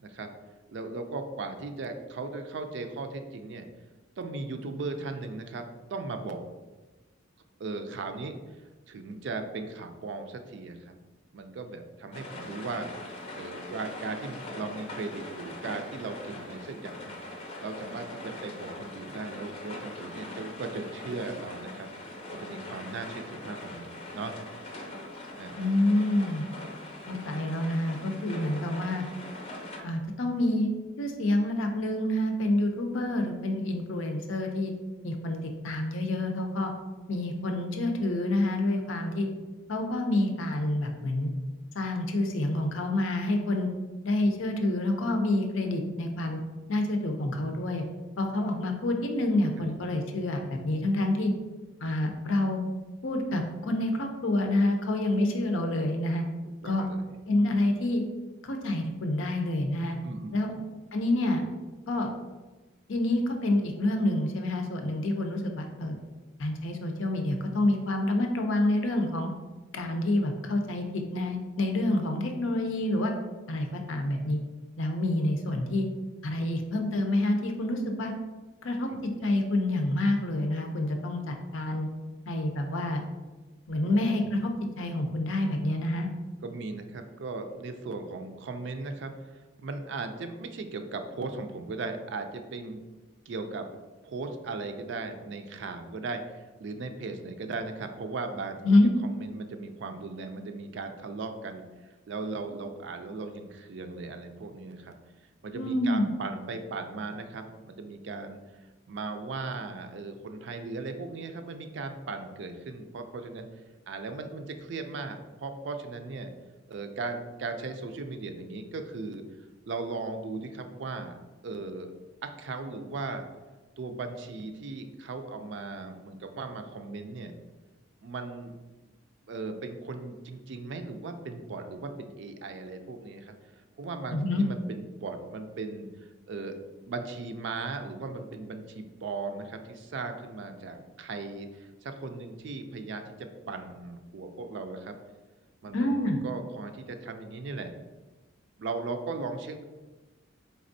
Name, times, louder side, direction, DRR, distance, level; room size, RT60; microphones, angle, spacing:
voice 1, 0.0-0.3 0.7-3.7 4.2-6.5 7.6-8.4 8.9-11.0 11.3-12.9 13.4-17.2 17.6-21.9 22.3-24.4 25.4-25.7 49.6-49.8 56.6-57.1 60.0-60.6 78.9-79.0 83.9-84.3 86.4-92.8 93.3-93.7 94.0-98.6 99.0-104.9 105.4-108.4 108.9-113.5 113.9-116.3 116.7-119.2 119.6-121.1 121.4-121.9 122.2-123.2 123.8-127.3 128.0-128.5 129.3-133.3 133.8-135.9 136.3-136.6 136.9-145.0 145.6-147.7 148.6-149.6, right 3 dB, 65° right, 7 dB, 0.4 m, -37 dB
Moderate Rain (as heard from inside a car), 12.1-29.8, left 1 dB, 30° left, 0.6 m, -42 dB
voice 2, 25.6-26.5 27.1-29.0 29.8-30.7 31.0-34.7 35.0-36.7 37.1-39.3 39.7-41.3 41.7-43.7 44.0-46.4 46.7-47.8 48.2-51.3 51.8-52.6 53.0-56.2 56.6-56.9 57.3-58.0 58.4-60.0 60.3-60.5 60.9-61.4 61.9-62.1 62.9-66.0 66.4-69.3 69.7-73.1 73.5-74.4 74.8-75.8 76.2-78.1 78.6-81.9 82.3-83.0 83.7-86.1 98.6-98.9 105.5-106.1 134.1-134.4 145.7-146.2, left 1 dB, 80° left, 4 dB, 0.6 m, -27 dB
4.1 x 3.5 x 2.6 m, 1.2 s
head